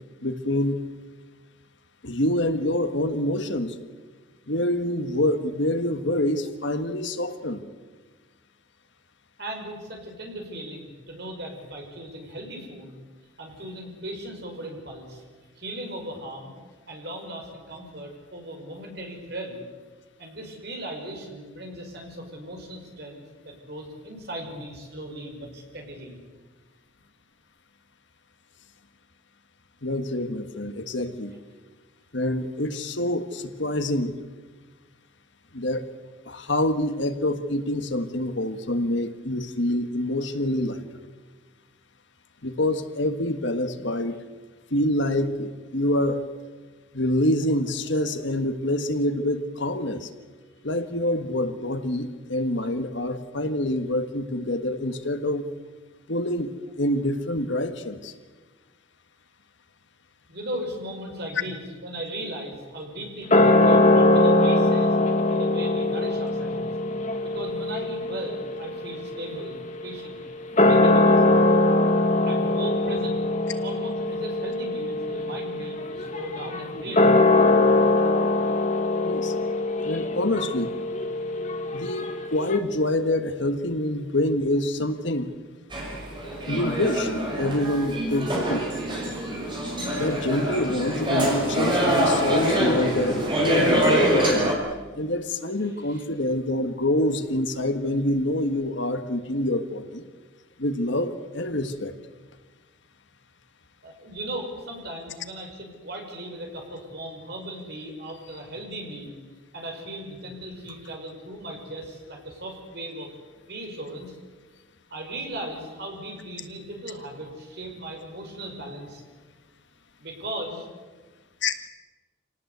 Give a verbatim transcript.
between you and your own emotions, where you wor- where your worries finally soften. And it's such a tender feeling to know that by choosing healthy food, I'm choosing patience over impulse, healing over harm, and long lasting comfort over momentary thrill. And this realization brings a sense of emotional strength that grows inside me slowly but steadily. Well said, my friend. Exactly. And it's so surprising that how the act of eating something wholesome make you feel emotionally lighter, because every balanced bite feel like you are releasing stress and replacing it with calmness, like your bo- body and mind are finally working together instead of pulling in different directions. You know, it's moments like these when I realize how deeply connected our inner peace is to the way we nourish ourselves. Because when I eat well, I feel stable, patient, organized, and more present, almost as if healthy meals remind me to slow down and breathe. Yes, and honestly, the quiet joy that healthy meals bring is something you wish everyone could feel. That gentle warmth in your chest, that soft smile that follows bite, and that silent confidence that grows inside when you know you are treating your body with love and respect. Uh, you know, sometimes when I sit quietly with a cup of warm herbal tea after a healthy meal, and I feel the gentle heat travel through my chest like a soft wave of reassurance, I realize how deeply these little habits shape my emotional balance because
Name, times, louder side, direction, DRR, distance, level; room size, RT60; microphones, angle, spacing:
voice 1, 0.2-0.8 2.0-3.7 4.5-7.6 29.8-31.3 32.1-34.1 35.5-35.9 36.3-41.1 42.4-44.2 44.7-46.3 46.9-50.1 50.6-55.5 56.1-58.1 79.0-79.3 79.8-80.7 81.7-85.3 86.5-87.1 87.4-88.7 90.0-94.5 94.9-100.0 100.6-102.0 121.4-121.5, left 1 dB, 65° left, 9 dB, 1.6 m, -26 dB
voice 2, 9.4-12.9 13.4-15.2 15.6-16.5 16.9-19.6 20.2-26.2 60.3-64.9 65.3-66.7 67.2-70.2 70.6-71.5 72.2-73.2 73.6-77.1 95.6-96.0 103.8-109.2 109.5-113.1 113.5-114.2 114.9-119.0 120.0-120.7, right 1 dB, 55° right, 2 dB, 5.6 m, -37 dB
sound 1, 63.3-69.9 70.4-82.6, left 2 dB, 35° left, 1.9 m, -22 dB
sound 2, 85.7-94.5, equal, 25° right, 5.7 m, -24 dB
27.0 x 18.5 x 8.2 m, 1.3 s
head